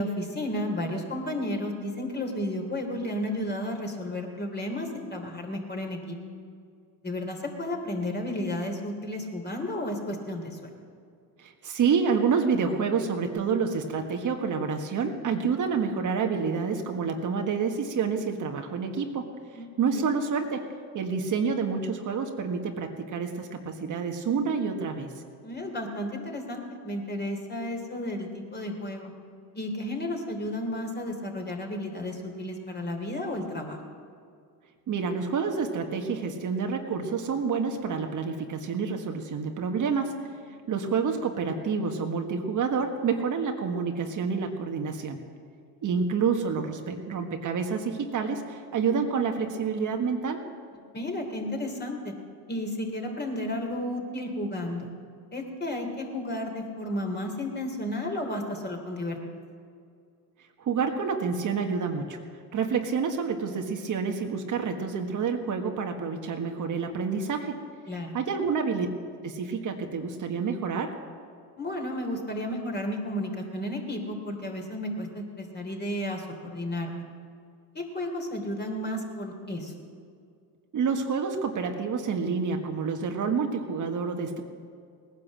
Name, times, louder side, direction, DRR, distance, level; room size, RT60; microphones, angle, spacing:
voice 1, 0.0-6.2 7.0-10.7 19.5-19.7 25.4-29.1 29.5-33.8 40.9-41.0 50.9-52.1 52.5-54.9 55.3-59.2 67.9-68.2 71.6-77.0 77.7-79.7, left 1 dB, 25° left, 2 dB, 3.2 m, -33 dB
voice 2, 11.4-19.3 19.8-20.7 20.9-25.1 34.9-40.2 40.7-45.2 45.8-50.4 60.6-62.2 62.5-67.5 68.1-68.9 69.2-70.9 80.7-84.4, right 5 dB, 45° right, 4 dB, 1.6 m, -28 dB
18.0 x 10.5 x 7.5 m, 2.3 s
supercardioid pair, 90°, 42 cm